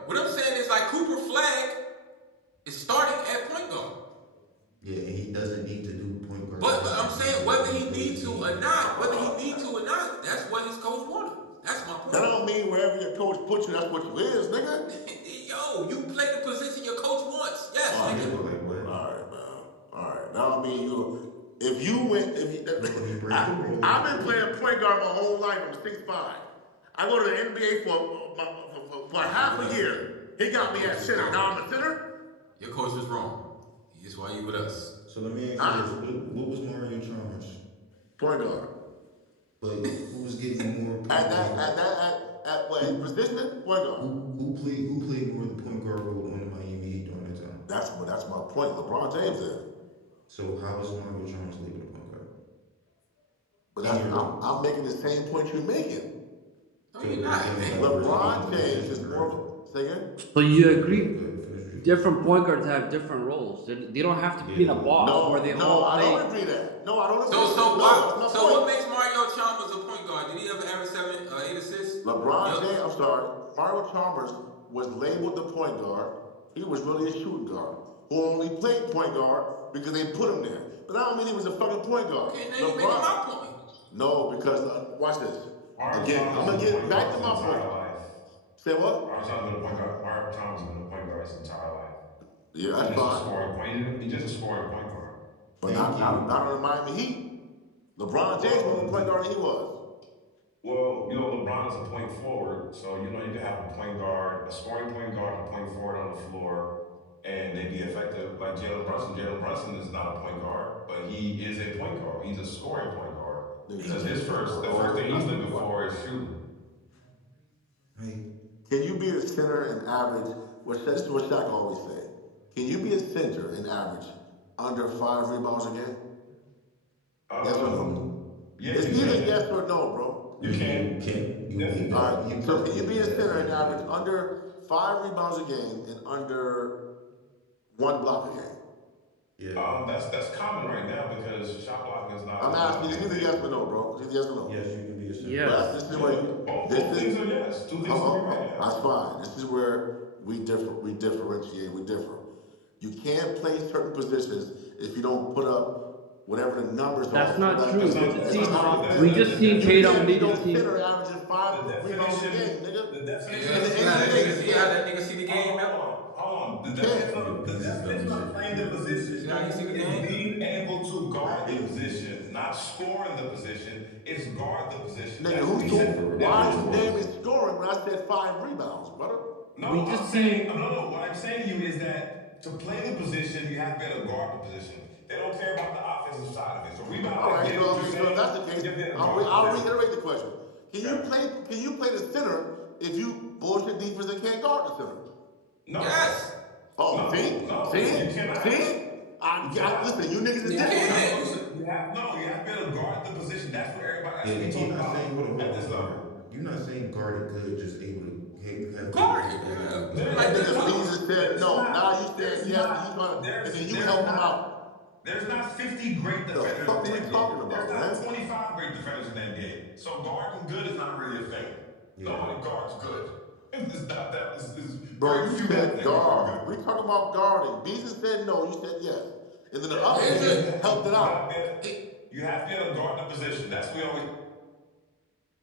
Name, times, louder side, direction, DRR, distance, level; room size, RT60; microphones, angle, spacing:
voice 1, 0.1-1.6 2.7-3.9 6.6-11.3 11.6-12.2 14.9-18.3 20.7-21.0 29.2-29.7 30.8-30.9 31.1-31.3 32.6-33.3 33.9-34.9 56.9-57.9 67.3-68.0 68.3-72.0 72.4-72.6 82.3-83.5 163.3-165.7 169.2-170.0 195.8-196.1 200.5-201.3 208.9-210.7 229.9-230.4 231.6-231.7, right 2 dB, 90° right, 2 dB, 1.0 m, -28 dB
voice 2, 4.8-8.5 18.0-18.9 22.8-24.3 35.1-37.6 39.6-41.6 42.8-43.0 44.0-47.6 50.3-52.3 53.8-54.3 57.0-59.3 60.7-61.9 64.4-64.9 95.7-96.3 113.8-114.0 116.9-117.1 117.9-118.2 127.6-128.0 128.8-129.2 130.4-133.8 139.4-139.6 144.5-145.7 146.8-146.9 167.1-170.5 171.2-172.1 175.6-176.8 204.2-206.0 206.3-210.2 222.0-222.3, right 1 dB, 65° right, -1 dB, 1.4 m, -33 dB
voice 3, 8.8-9.7 12.1-14.8 17.9-18.5 18.9-19.7 19.9-21.1 21.6-23.0 23.3-23.5 23.8-26.4 27.0-30.0 30.4-32.0 35.6-35.8 38.2-38.7 41.1-42.2 42.4-44.0 47.7-49.6 53.8-56.1 57.8-59.4 59.7-60.0 65.0-68.6 72.0-74.3 74.7-76.1 76.6-77.8 78.1-79.4 79.7-83.0 83.9-85.4 85.9-87.6 88.6-89.0 92.5-93.3 95.6-97.2 98.0-99.7 113.7-115.2 115.5-115.6 118.7-120.3 120.6-122.1 122.6-124.1 124.6-126.0 127.4-127.9 128.7-130.2 131.9-132.2 132.5-134.3 134.7-136.7 137.7-138.6 142.4-144.5 145.4-146.3 146.7-147.0 147.8-149.8 150.2-152.2 152.8-154.5 154.8-155.7 156.3-159.2 159.6-162.9 163.5-164.7 166.7-167.1 175.2-179.2 187.2-188.6 188.9-190.3 190.7-192.4 192.8-195.0 196.8-197.3 197.7-198.0 198.4-198.7 199.2-201.1 210.2-213.2 213.4-214.4 216.3-218.0 224.9-229.0 229.5-230.3 230.6-231.2, left 3 dB, 65° left, 5 dB, 0.7 m, -27 dB
voice 4, 60.4-61.1 61.8-66.2 145.2-145.5 157.1-158.1 158.3-158.5 158.9-160.6 179.7-180.3, right 4 dB, 40° right, 6 dB, 0.3 m, -23 dB
voice 5, 85.8-87.9 89.1-91.9 92.8-95.1 98.4-99.1 100.6-106.6 107.2-113.4 113.9-116.4 127.3-128.1 128.6-129.3 130.4-130.9 131.5-132.1 139.6-143.3 145.9-146.2 146.5-148.6 157.8-160.4 161.5-162.4 162.9-164.4 165.3-169.2 169.7-175.8 176.2-176.8 179.6-182.0 182.4-184.8 185.1-188.2 188.6-189.5 190.8-191.0 195.7-196.0 196.9-198.5 199.5-199.9 200.4-205.0 205.4-205.8 209.9-210.9 211.2-211.7 212.2-212.8 213.1-214.3 215.0-221.5 222.0-223.1 223.5-226.3 229.7-231.5 232.1-234.0, left 1 dB, 50° left, -4 dB, 1.7 m, -32 dB
7.6 x 3.6 x 3.5 m, 1.4 s
head